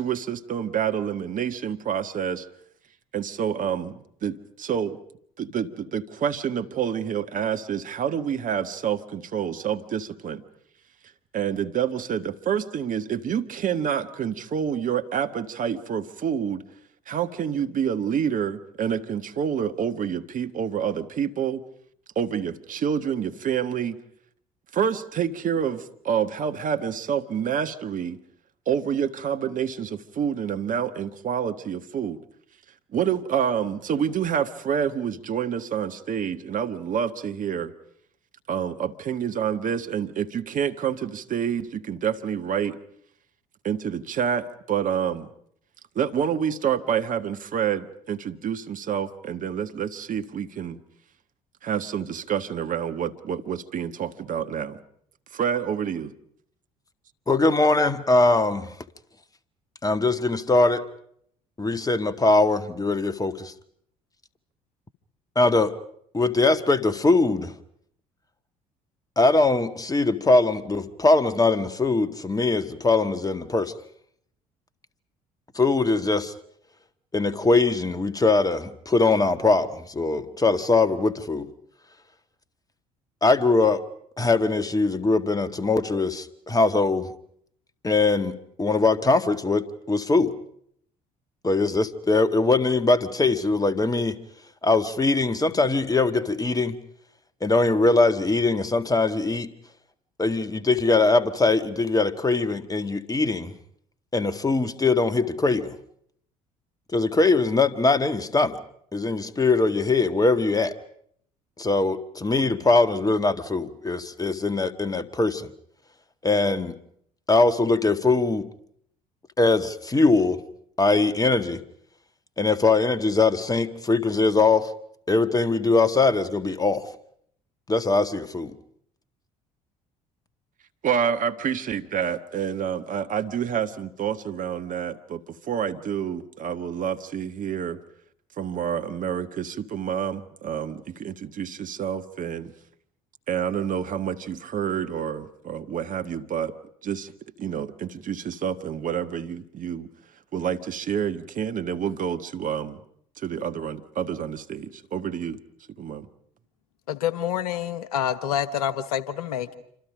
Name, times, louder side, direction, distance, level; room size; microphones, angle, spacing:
voice 1, 0.0-2.4 3.1-5.0 5.4-10.4 11.3-16.6 17.1-21.6 22.1-24.0 24.7-28.2 28.7-32.2 32.9-37.7 38.5-42.8 43.6-45.3 45.9-50.8 51.6-54.8 55.3-56.1 130.8-137.8 138.4-142.5 143.3-146.6 146.8-147.1 147.4-149.9 150.3-152.8 153.2-155.4 155.8-156.1, right 8 dB, 45° right, 1.5 m, -28 dB
voice 2, 57.3-58.7 59.8-60.8 61.6-63.5 65.4-65.7 66.1-67.5 69.2-73.7 75.6-76.3 77.1-81.5 83.2-83.8 84.2-87.1 87.8-90.3 91.4-94.2 94.6-96.8 97.4-99.5 100.2-103.5 104.1-105.7 106.9-108.6 108.9-110.7 111.6-115.5 116.2-116.8 117.3-118.5 119.4-120.4 120.8-121.6 122.4-124.7 125.1-126.8 127.7-128.5, left 3 dB, 20° left, 1.8 m, -21 dB
voice 3, 156.9-159.6, left 10 dB, 75° left, 1.2 m, -27 dB
27.5 x 26.0 x 5.2 m
figure-of-eight pair, 55°, 19 cm